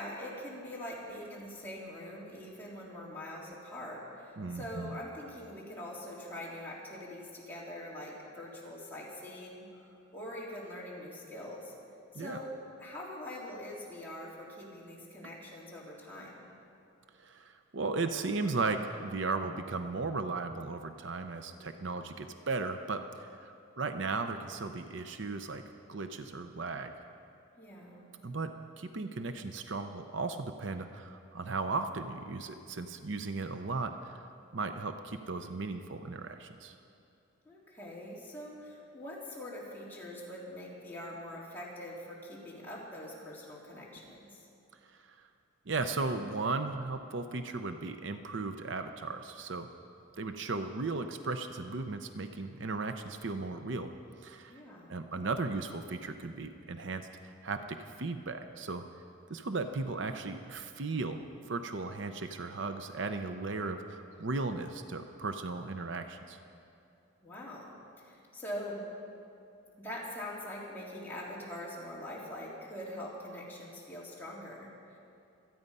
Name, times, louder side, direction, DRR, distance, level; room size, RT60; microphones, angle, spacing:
voice 1, 0.0-11.7 12.1-12.5 12.8-16.4 27.6-28.0 37.4-44.4 54.5-55.0 67.2-68.8 69.8-75.0, left 1 dB, 10° left, -6 dB, 3.2 m, -43 dB
voice 2, 4.4-5.0 12.1-12.4 17.2-25.6 25.9-26.9 28.2-36.7 44.8-45.3 45.7-49.7 50.2-53.9 54.2-54.6 54.9-58.8 59.3-66.4, right 3 dB, 60° right, 7 dB, 0.7 m, -36 dB
26.0 x 9.5 x 5.5 m, 2.6 s
head